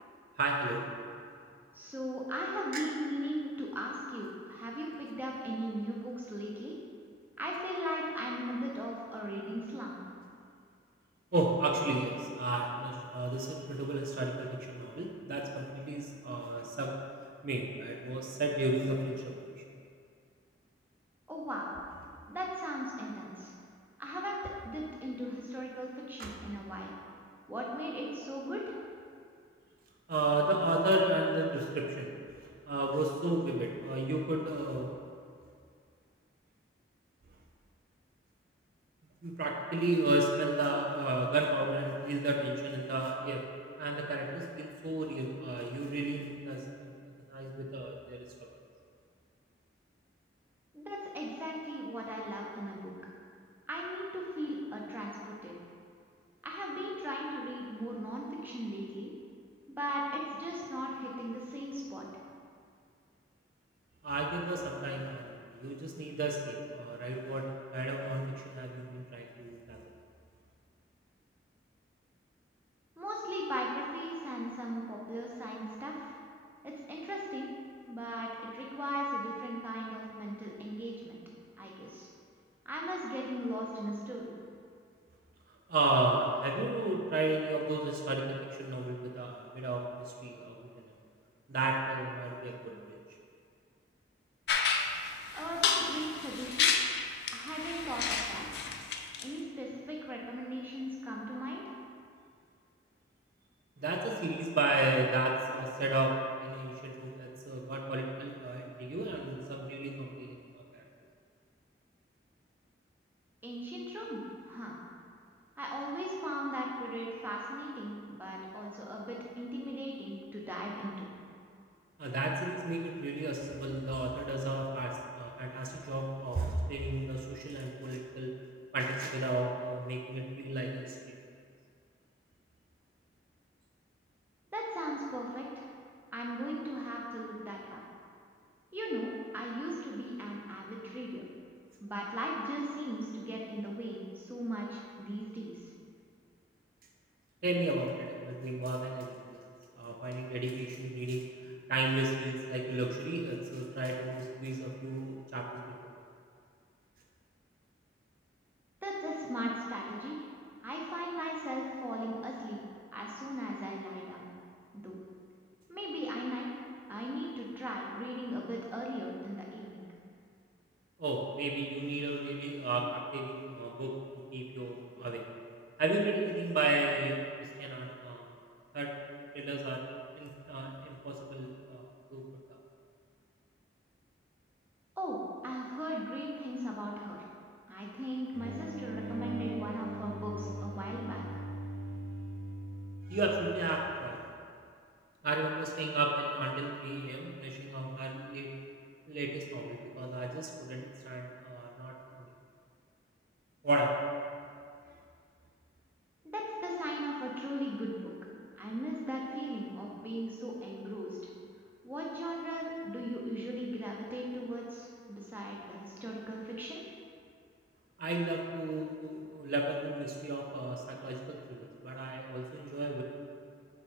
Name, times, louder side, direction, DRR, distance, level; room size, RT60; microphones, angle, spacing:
voice 1, 0.4-0.9 2.7-2.8 11.3-17.0 17.4-19.5 26.2-26.3 30.1-32.1 32.7-34.9 39.2-43.4 43.8-48.2 64.0-69.8 85.7-90.9 91.5-92.8 103.8-106.1 106.4-110.8 122.0-128.3 128.7-131.0 147.4-149.4 149.8-155.5 171.0-174.0 174.3-175.2 175.8-178.3 178.7-179.0 179.3-179.8 180.2-181.8 182.1-182.3 193.1-194.3 195.2-198.6 199.1-201.9 203.6-203.9 218.0-223.0, right 2 dB, 55° right, 1 dB, 0.5 m, -33 dB
voice 2, 1.7-6.8 7.4-10.0 21.3-21.7 22.3-23.5 24.0-26.9 27.5-28.8 50.7-52.9 53.7-55.6 56.4-59.1 59.7-62.1 73.0-76.2 76.6-77.5 77.9-81.2 81.6-82.1 82.7-84.3 95.3-96.7 97.3-98.5 99.2-101.6 113.4-114.8 115.6-120.9 134.5-135.7 136.1-137.8 138.7-141.3 141.8-145.6 158.8-160.3 160.6-162.6 162.9-164.2 164.7-165.0 165.7-166.5 166.9-169.8 185.0-187.2 187.7-191.4 206.3-208.1 208.6-211.2 211.8-216.8, equal, 10° right, -3 dB, 0.8 m, -38 dB
sound 1, 94.5-99.2, left 5 dB, 65° left, 0.5 m, -31 dB
sound 2, 188.3-193.7, right 1 dB, 90° right, 0.8 m, -41 dB
6.8 x 4.4 x 4.4 m, 2.3 s
head